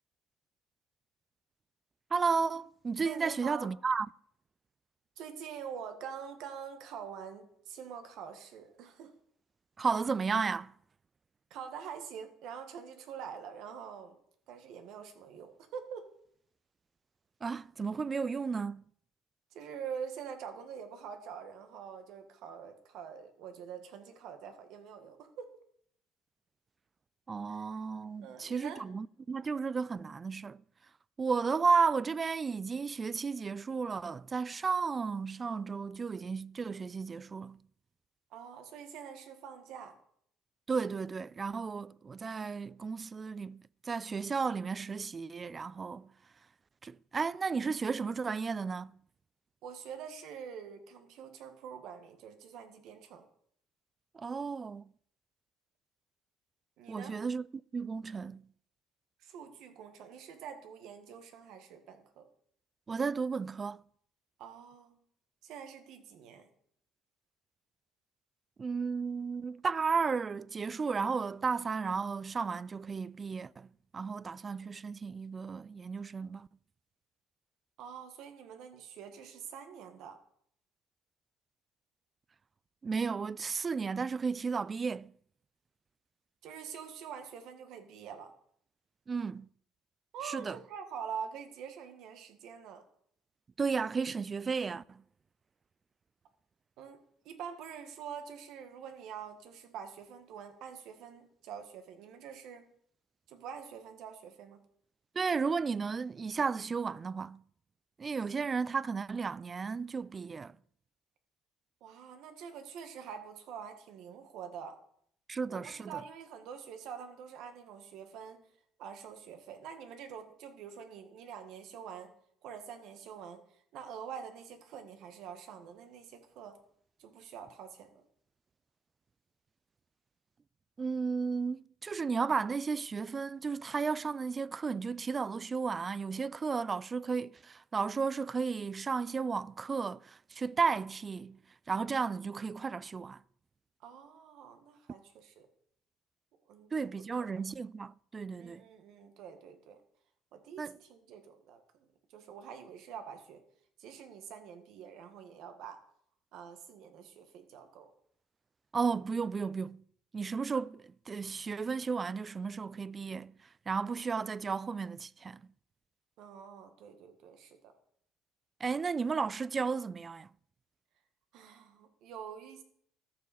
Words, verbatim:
Hello，你最哎，近在学校怎么样？你好，最近我刚刚考完期末考试，考得怎么样呀？考的还行，然后成绩出来了，然后但是也没有什么用，啊，怎么会没有用呢？就是现在找工作也不好找，然后就是考考，我觉得成绩考的再好也没有用。哦，嗯，你呢？其实找工作它就是个很难的事儿。我的话，我这边已经学期结束了，在上上周就已经这个学期结束了。哦，所以现在是放假。对对对，然后我在公司里，在学校里面实习，然后这，哎，那你是学什么专业的呢？我学的是 computer programming，就是计算机编程。哦，你呢？我学的是数据工程，数据工程。你是在读研究生还是本科？我在读本科。哦，现在是第几年？嗯，大二结束，然后大三，然后上完就可以毕业，然后打算去申请一个研究生吧。哦，所以你们的学制是三年的。没有，我四年，但是可以提早毕业。就是修修完学分就可以毕业了。嗯，是那的，太好了，可以节省一年时间呢。对呀，可以省学费呀。嗯，一般不是说就是如果你要就是把学分读完，按学分交学费，你们这是就不按学分交学费吗？对，如果你能一下子修完的话，因为有些人他可能两年就毕业了。哇，那这个确实还不错，还挺灵活的。是的，我不知道，是的。因为很多学校他们都是按那种学分啊收学费。那你们这种，就比如说你你两年修完或者三年修完，那额外的那些课你还是要上的，那那些课就不需要掏钱的。嗯，就是你要把那些学分，就是他要上的那些课，你就提早都修完啊。有些课老师可以，老师说是可以上一些网课去代替，然后这样子你就可以快点儿修完。哦，那还确实，嗯，对，挺不比较人错的。性化。对对嗯对。嗯嗯，对对对，我第一次那听这种的，可能就是我还以为是要把学，即使你三年毕业，然后也要把呃四年的学费交够。哦，不用不用不用，你什么时候的学分修完就什么时候可以毕业，然后不需要再交后面的钱。哦，对对对，是的。哎，那你们老师教的怎么样呀？啊，有一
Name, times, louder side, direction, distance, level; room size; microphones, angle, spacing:
voice 1, 2.1-4.1 9.8-10.7 17.4-18.8 27.3-30.6 31.2-37.6 40.7-46.1 46.8-49.0 54.1-54.9 56.9-57.5 57.7-58.5 62.9-63.8 68.6-76.5 82.8-85.1 89.1-89.5 90.2-90.6 93.6-95.0 105.2-107.4 108.0-110.6 115.3-116.0 130.8-141.4 141.7-143.2 146.7-148.6 150.6-150.7 158.7-159.8 160.1-163.3 163.7-165.4 168.6-170.3, right 5 dB, 35° right, 0.3 m, -33 dB
voice 2, 3.0-3.7 5.2-9.1 11.5-14.2 14.5-16.1 19.5-25.5 27.5-27.7 28.2-28.9 31.2-31.4 38.3-39.9 49.6-53.3 56.8-57.2 59.2-62.3 64.4-65.0 65.4-66.5 77.8-80.2 86.4-88.3 90.1-92.8 96.8-102.7 103.3-104.6 111.8-114.8 115.5-118.4 118.8-122.1 122.4-126.6 127.0-128.0 143.8-145.5 146.5-147.3 148.4-149.8 150.3-153.4 153.8-155.8 156.3-157.9 166.2-167.7 171.3-172.6, right 7 dB, 70° right, 1.6 m, -46 dB
13.5 x 6.1 x 4.2 m
supercardioid pair, 80°, 0 cm